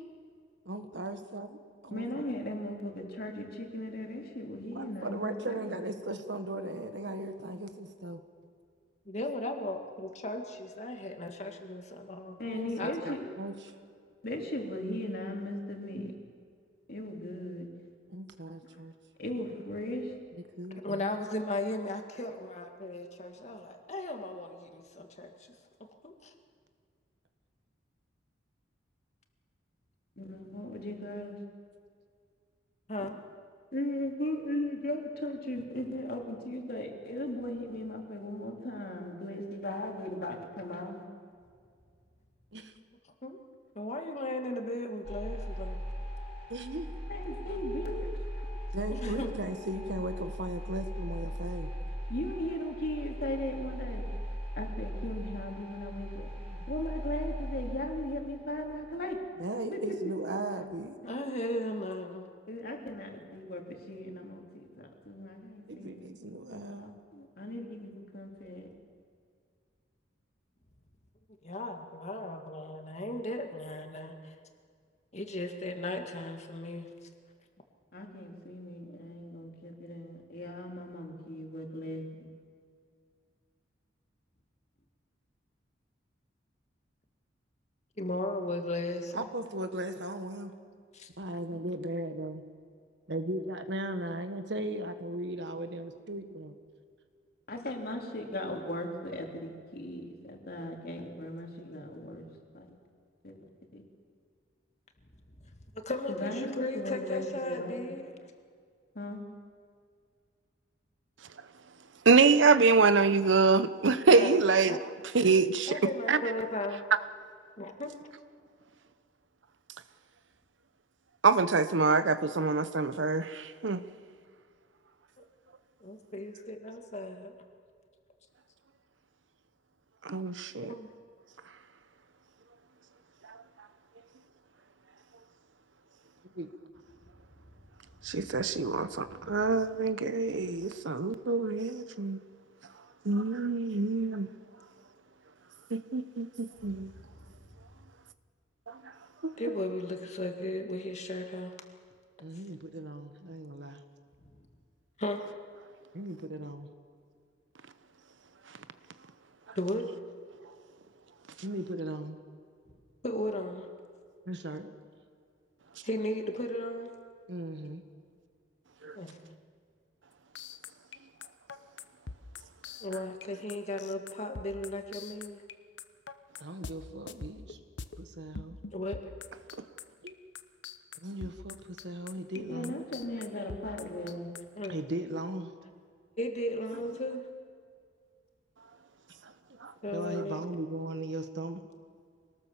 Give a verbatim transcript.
On Thursday. Man, I had that motherfucker charging chicken in there. That shit was hitting. For the return, got this slush from door there. They got everything else and stuff. That's what I bought for the churches. I had no churches or something. Man, that shit, that shit was hitting. I must admit. It was good. I'm sorry, church. It was fresh. When I was in Miami, I kept riding for that church. I was like, damn, I want to get me some churches. What would you guys? Huh? You got churches in there open Tuesday. It'll boy hit me in my face one more time. Blessed God, we about to come out. And why are you laying in the bed with glasses on? You can't see, bitch. You really can't see. You can't wake up and find your glasses on your face. You hear them kids say that one day. I said, Kim, you know, when I wake up. Well, my glasses said, y'all will help me find my glasses. Now you fix a new eye, bitch. I hell no. I cannot see worth a shit and I'm on TikTok. So I can't see it. Fix a new eye. I need to give you some contact. Y'all blind, blind. I ain't that blind now. It's just at nighttime for me. I can't see me. I ain't gonna keep it in. Yeah, my mama kid with glasses. Tomorrow with glasses. I'm supposed to wear glasses. I don't wear them. I ain't gonna get bad though. They get locked down now. I ain't gonna tell you I can read all the way down the street. I think my shit got worse after the kids. After I came from my shit got worse. Like, but come on, did you agree to take that shot, dude? Huh? Nee, I been waiting on you, girl. You like, bitch. I'm finna taste tomorrow. I gotta put some on my stomach first. Hmm. Let's see you sitting outside. Oh, shit. She said she wants some other gay, some rich. Mm-hmm. That boy be looking so good with his shirt on. You can put it on. I ain't gonna lie. Huh? You can put it on. The what? You need to put it on. Put what on? The shirt. He need to put it on? Mm-hmm. Why? Because he ain't got a little pot belly like your man? I don't give a fuck, bitch. Pussy hoe. What? I don't give a fuck, pussy hoe. He did long. Mm-hmm. That man got a pot belly. He did long. He did long too? That's why he bone be going in your stomach.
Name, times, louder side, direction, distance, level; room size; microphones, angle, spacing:
voice 1, 0.6-2.2 4.7-8.2 12.5-13.7 18.1-18.9 20.6-21.0 42.5-42.7 46.5-46.9 48.7-51.7 59.4-61.0 65.7-67.0 89.1-90.5 91.2-92.4 93.1-96.5 136.3-136.5 152.2-153.8 155.9-156.7 161.4-162.2 164.2-164.7 167.3-167.8 176.4-177.6 178.0-178.6 180.0-180.1 181.0-182.8 184.7-185.5 189.9-191.6, right 1 dB, 65° right, 1.5 m, -37 dB
voice 2, 1.9-5.8 12.4-13.2 14.2-16.1 16.9-17.7 18.6-18.8 19.2-20.1 30.2-31.4 33.0-33.1 33.7-41.0 47.1-48.1 48.3-48.5 52.1-54.0 54.6-59.2 59.7-59.8 60.2-60.3 61.0-61.2 62.5-66.1 66.8-68.7 77.9-82.3 97.5-102.3 102.5-102.7 103.2-103.4 103.7-103.8 106.1-107.9 108.9-109.2 182.5-184.3, left 1 dB, 55° left, 3.1 m, -38 dB
voice 3, 9.1-12.4 12.8-13.0 20.8-25.3 26.0-26.3 32.9-33.1 43.2-43.4 43.8-45.8 49.0-49.3 61.0-62.3 71.4-74.3 75.1-77.1 88.0-89.1 90.9-91.1 105.9-108.1 114.1-114.4 114.7-114.8 115.7-116.8 117.6-117.9 125.8-127.3 130.7-130.9 139.1-139.2 146.8-146.9 149.4-151.5 155.0-155.2 159.6-159.9 163.0-163.7 165.8-166.9 169.0-169.2 172.8-175.4 178.7-179.1 184.6-184.8 186.2-187.2 189.8-190.4, left 1 dB, 40° left, 1.9 m, -36 dB
sound 1, 45.0-59.2, equal, 30° right, 5.1 m, -39 dB
voice 4, 112.1-114.8 115.1-115.8 116.1-116.2 121.2-123.8 130.0-130.7 133.3-133.4 138.0-142.2 143.0-144.3 145.7-146.9 148.7-148.8 149.2-149.3 168.8-168.9 189.6-189.7, right 4 dB, 85° right, 0.8 m, -25 dB
sound 2, 170.4-175.5 175.8-176.8 177.1-178.0 178.4-180.1 180.4-184.7, left 5 dB, 75° left, 0.9 m, -43 dB
25.5 x 18.5 x 7.3 m
head